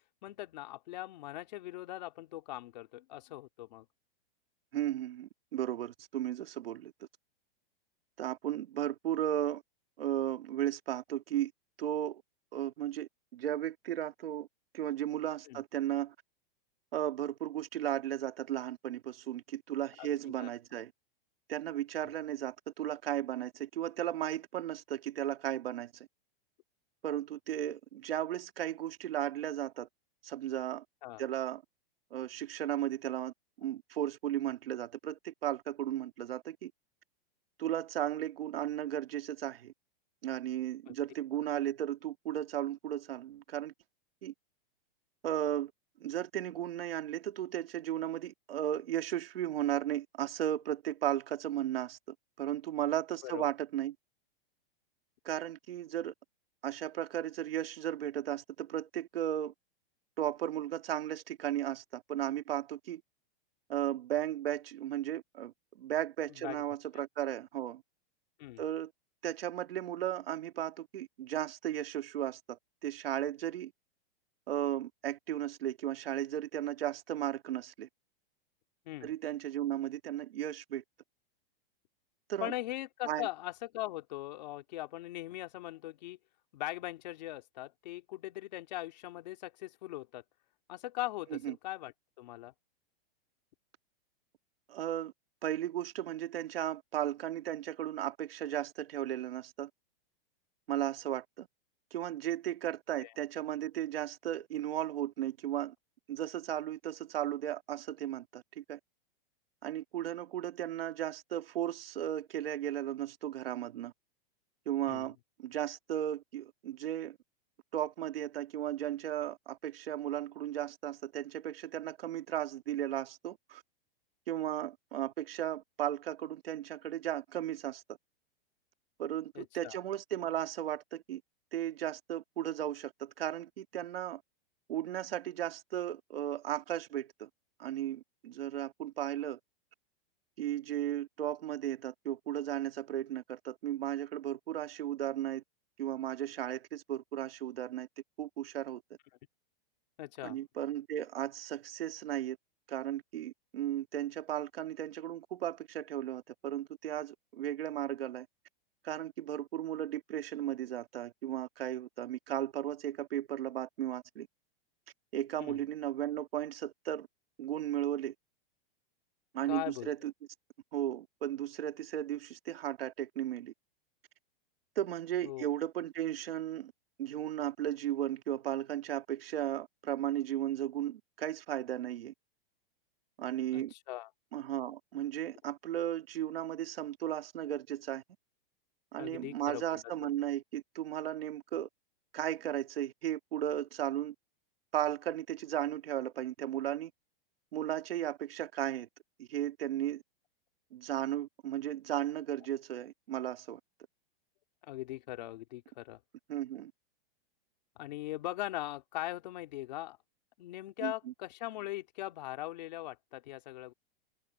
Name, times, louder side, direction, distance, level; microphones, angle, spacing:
voice 1, 0.2-3.9 15.5-15.6 20.0-20.1 20.4-20.5 31.0-31.2 40.9-41.0 53.2-53.5 66.4-66.6 68.4-68.6 78.9-79.1 82.4-86.2 86.5-90.2 90.7-91.9 92.2-92.5 103.0-103.1 114.9-115.1 129.3-129.8 150.0-150.4 165.4-165.6 169.5-169.9 175.2-175.5 183.5-184.1 189.0-189.8 204.6-206.0 207.8-210.0 210.4-213.7, left 16 dB, 45° left, 2.3 m, -40 dB
voice 2, 4.7-6.9 8.2-9.6 10.0-11.5 11.8-12.2 12.5-14.5 14.7-16.1 16.9-20.9 21.5-26.1 27.0-29.9 30.2-30.8 31.2-31.6 32.1-36.7 37.6-39.7 40.2-43.7 44.2-44.3 45.2-45.7 46.0-52.0 52.4-54.0 55.2-56.1 56.6-59.5 60.2-63.0 63.7-67.8 68.6-68.9 69.2-73.7 74.5-77.9 79.0-80.8 82.3-82.5 83.1-83.3 91.3-91.5 94.7-95.1 95.4-99.7 100.7-101.5 101.9-105.7 106.1-108.8 109.6-113.9 114.7-117.2 117.7-123.6 124.3-127.8 129.0-131.2 131.5-134.2 134.7-137.3 137.6-139.4 140.4-145.4 145.8-147.9 148.2-148.8 150.2-152.4 152.7-158.3 158.8-164.3 165.1-167.1 167.4-168.1 169.3-170.1 170.7-173.5 174.8-176.7 177.0-182.1 183.2-183.7 184.3-188.0 188.9-191.7 192.1-194.1 194.7-196.9 197.5-198.9 199.2-200.0 200.7-203.6 206.3-206.7 210.8-211.1, right 12 dB, 70° right, 2.2 m, -35 dB
supercardioid pair, 175°, 30 cm